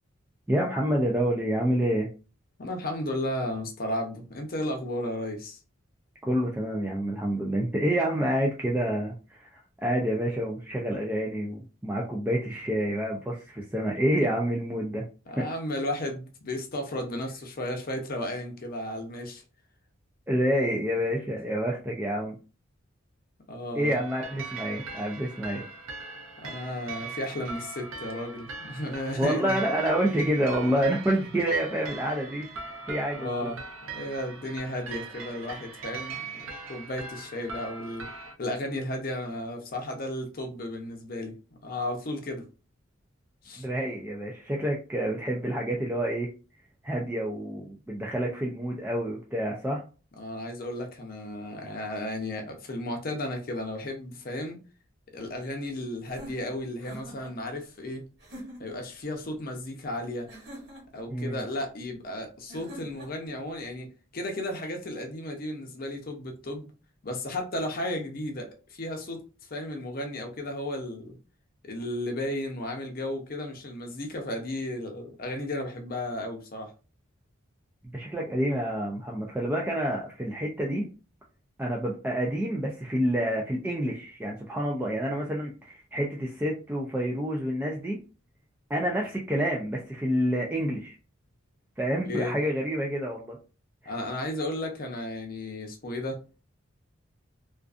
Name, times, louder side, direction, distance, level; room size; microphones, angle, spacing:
voice 1, 0.5-2.1 6.2-15.0 15.4-15.5 20.3-22.4 23.8-25.6 29.2-32.5 32.9-33.3 43.6-46.3 46.8-49.8 61.1-61.4 77.9-80.9 81.6-88.0 88.7-91.0 91.8-93.4 93.8-93.9, equal, 10° right, 0.3 m, -28 dB
voice 2, 2.6-5.6 15.3-19.4 23.5-23.9 26.4-29.6 33.2-33.6 33.9-38.1 38.4-41.4 41.6-42.5 43.4-43.7 50.2-54.6 55.1-58.1 58.6-60.3 60.9-66.7 67.0-69.2 69.5-71.2 71.6-76.7 92.1-92.4 93.9-96.2, left 1 dB, 45° left, 0.6 m, -34 dB
sound 1, 23.9-38.3, right 4 dB, 85° right, 0.5 m, -40 dB
sound 2, 56.1-57.4 58.2-58.8 60.3-61.1 62.5-63.3, right 1 dB, 55° right, 1.1 m, -44 dB
2.4 x 2.4 x 2.4 m
head